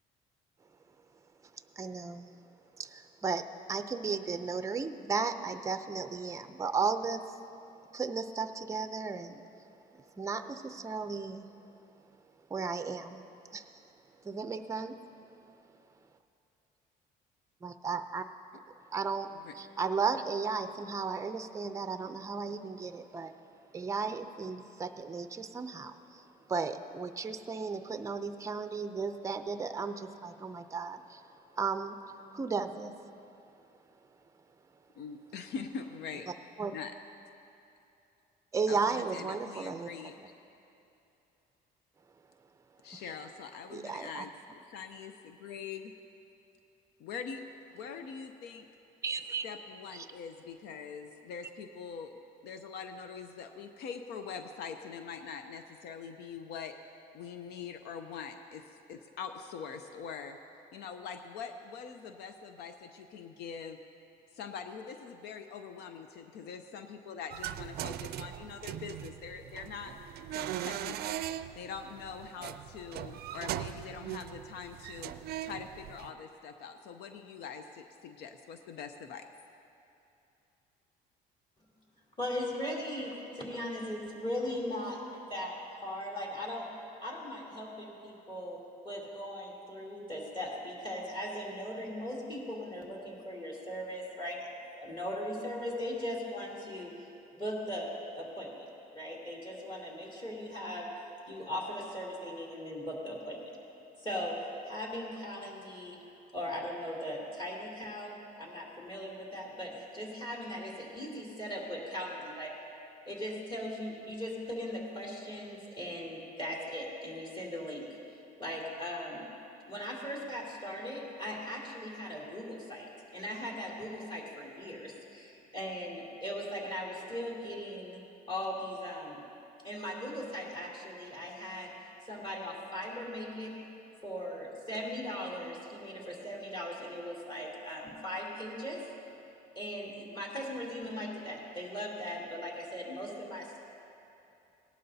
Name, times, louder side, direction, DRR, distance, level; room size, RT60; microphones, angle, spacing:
voice 1, 1.4-2.3 2.8-7.4 7.9-9.7 10.2-11.5 12.5-13.2 13.5-13.9 14.2-15.0 17.6-18.2 18.9-23.3 23.7-31.3 31.6-32.0 32.3-32.9 36.6-36.8 38.5-39.9 42.9-43.0 43.7-44.2 49.0-49.4 49.9-50.1, right 5 dB, 20° right, 9 dB, 0.5 m, -35 dB
voice 2, 35.0-36.3 36.7-36.9 38.7-40.2 42.8-44.3 44.7-45.9 47.0-47.4 47.7-48.7 49.4-52.1 52.4-56.7 57.1-60.4 60.7-63.8 64.3-69.9 70.3-71.2 71.5-79.2, left 6 dB, 80° left, 7 dB, 0.6 m, -43 dB
sound 1, 67.3-76.1, right 11 dB, 70° right, 0.4 m, -40 dB
voice 3, 82.2-85.6 85.8-86.7 87.0-88.6 88.8-94.5 94.7-96.9 97.4-97.9 98.1-98.7 98.9-100.9 101.3-103.5 104.0-104.4 104.6-106.0 106.3-112.5 113.1-117.9 118.4-119.2 119.7-122.9 123.1-128.0 128.3-129.2 129.6-131.7 132.0-133.5 134.0-138.8 139.5-143.6, equal, 30° left, -4 dB, 3.0 m, -39 dB
18.0 x 11.5 x 2.7 m, 2.8 s
cardioid pair, 110°, 17 cm